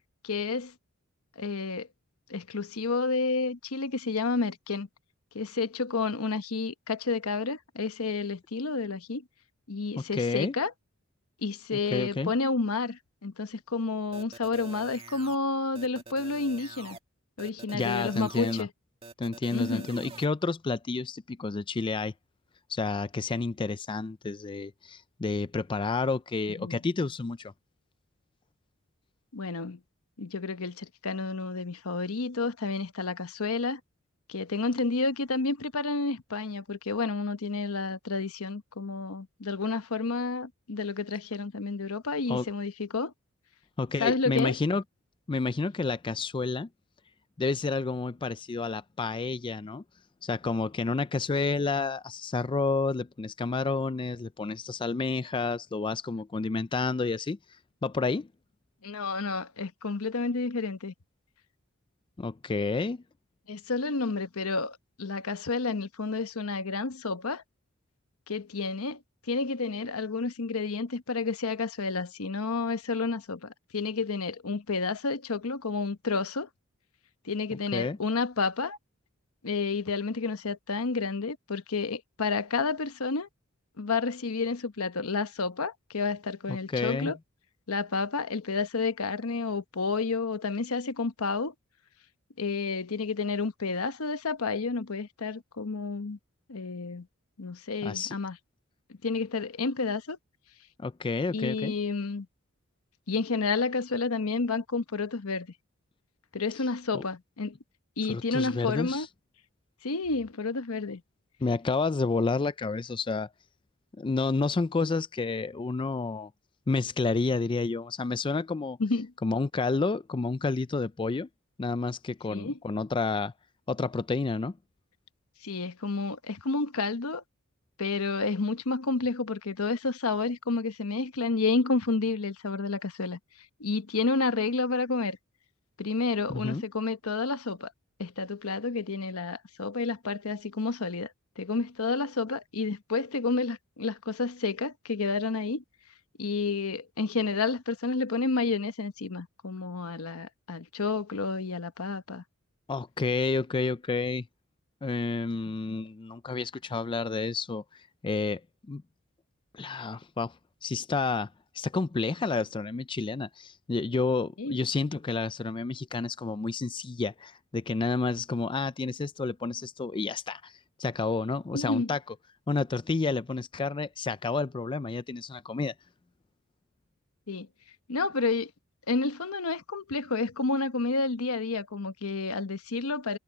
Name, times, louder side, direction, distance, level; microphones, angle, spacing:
voice 1, 0.2-0.7 1.4-1.9 2.3-4.9 5.3-9.2 9.7-10.7 11.4-17.0 17.4-18.7 19.5-19.9 26.6-26.8 29.3-29.8 30.2-33.8 34.3-43.1 44.0-44.5 58.8-60.9 63.5-67.4 68.3-69.0 69.3-76.5 77.2-78.8 79.4-83.3 83.8-87.2 87.7-91.5 92.4-96.2 96.5-97.1 97.4-98.4 99.0-100.2 101.3-102.3 103.1-105.5 106.3-107.6 108.0-109.1 109.8-111.0 118.8-119.1 122.3-122.6 125.4-127.2 127.8-133.2 133.6-135.2 135.8-137.7 138.0-145.6 146.2-152.2 155.5-155.6 164.4-164.6 171.5-171.9 177.3-177.5 177.9-178.5 178.9-183.2, left 4 dB, 85° left, 1.0 m, -30 dB
voice 2, 10.0-10.5 11.7-12.3 17.7-18.7 19.2-22.1 22.7-27.5 42.3-42.5 43.8-44.8 45.3-46.7 47.4-49.8 50.2-57.4 57.8-58.3 62.2-63.0 77.7-78.0 86.5-87.1 97.8-98.2 100.8-101.7 106.9-107.0 108.1-109.1 111.4-113.3 114.0-116.3 116.7-118.8 119.2-121.3 121.6-123.3 123.7-124.6 136.3-136.6 152.7-154.3 154.8-158.4 158.7-158.8 159.5-160.4 160.6-161.3 161.5-172.0 172.5-175.7, left 3 dB, 25° left, 0.3 m, -30 dB
sound 1, 14.1-15.4 15.8-17.0 17.4-18.6 19.0-20.3, right 3 dB, 25° right, 1.9 m, -45 dB
head